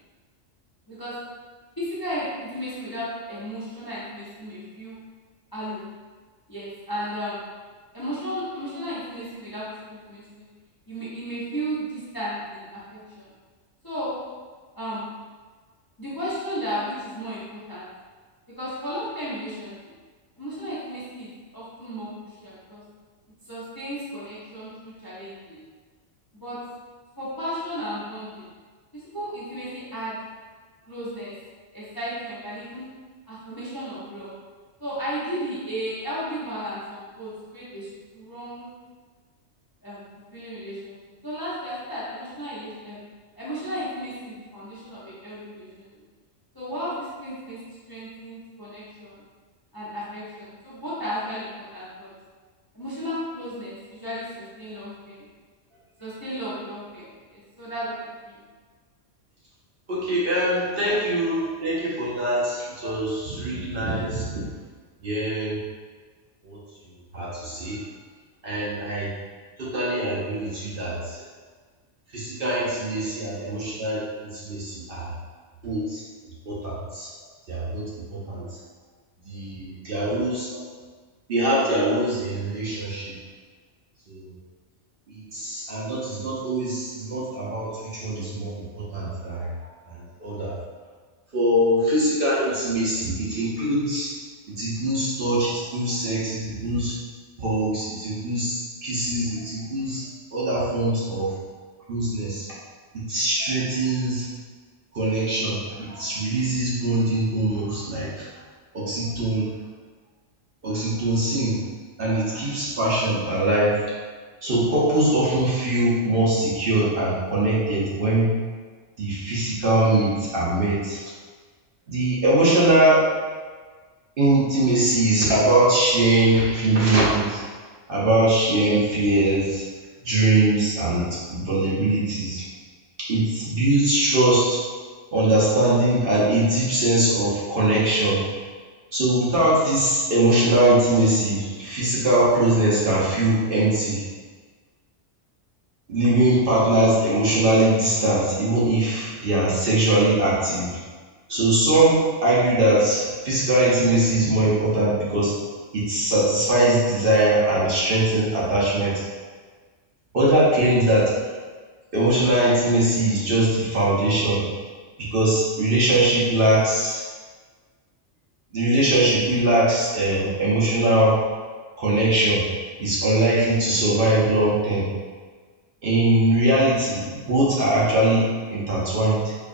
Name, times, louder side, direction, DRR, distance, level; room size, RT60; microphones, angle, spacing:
voice 1, 1.8-5.0 5.5-5.9 6.5-7.4 7.9-10.5 10.9-13.3 13.8-14.2 14.8-15.1 16.0-17.9 18.6-19.7 20.4-22.8 23.5-25.6 26.3-26.6 27.2-28.5 28.9-30.2 30.8-31.3 31.7-32.8 33.3-34.3 34.8-38.7 39.8-40.0 40.3-43.0 43.4-45.9 46.5-49.1 49.7-52.1 52.7-55.3 56.0-58.4 60.8-60.9 61.3-61.4 62.8-62.9 80.5-80.6, equal, 20° left, -10 dB, 0.7 m, -34 dB
voice 2, 59.9-64.4 65.0-65.6 66.4-66.6 67.1-67.8 68.4-69.1 69.6-71.2 72.1-75.1 75.6-76.0 76.5-77.1 77.5-78.6 79.2-80.6 81.3-83.2 84.1-84.3 85.1-90.6 91.3-94.1 94.5-97.0 97.4-101.4 101.9-102.5 102.9-104.3 104.9-108.4 108.7-109.5 110.6-111.6 112.0-113.9 114.4-118.3 119.0-121.1 121.9-123.1 124.2-127.4 127.9-129.6 130.0-132.4 133.0-134.6 135.1-138.2 138.9-144.0 145.9-150.8 151.3-155.3 155.7-159.0 160.1-161.1 161.9-164.5 165.0-167.0 168.5-171.2 171.8-172.5 172.8-174.9 175.8-179.3, right 1 dB, 50° right, -7 dB, 0.9 m, -21 dB
4.6 x 2.4 x 2.6 m, 1.5 s
omnidirectional pair, 1.2 m